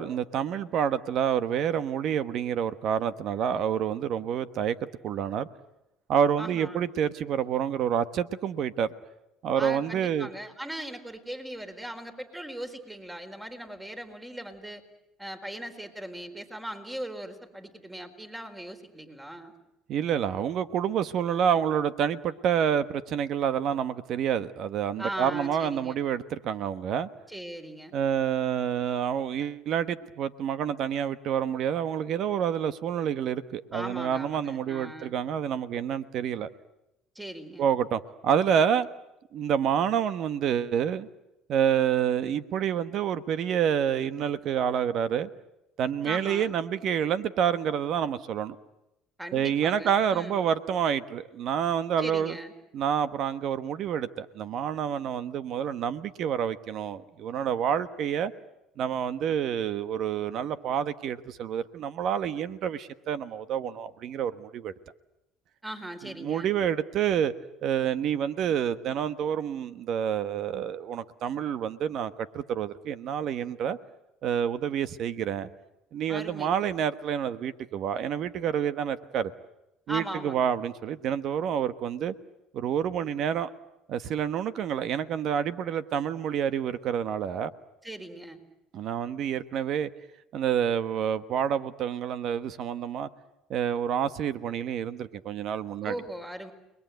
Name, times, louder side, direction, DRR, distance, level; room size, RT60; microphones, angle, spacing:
voice 1, 0.0-4.8 5.0-5.5 6.1-8.9 9.4-10.3 19.9-27.1 27.9-36.5 37.6-38.9 39.3-41.1 41.5-45.3 45.8-48.6 49.3-52.4 52.7-58.3 58.8-64.7 66.2-67.3 67.6-73.8 74.2-75.5 75.9-79.3 79.9-82.1 82.5-83.5 83.9-87.5 88.7-89.9 90.3-93.1 93.5-95.9, right 8 dB, 60° right, 13 dB, 1.2 m, -28 dB
voice 2, 6.4-6.9 9.5-14.8 15.2-19.5 25.0-26.0 27.3-27.9 33.7-35.1 37.2-37.7 46.0-46.5 49.2-50.4 52.0-52.5 65.6-66.5 76.1-76.5 79.9-80.4 87.8-88.4 95.8-96.5, right 1 dB, 10° right, 6 dB, 4.1 m, -39 dB
29.5 x 21.0 x 9.3 m, 0.89 s
supercardioid pair, 85°, 0 cm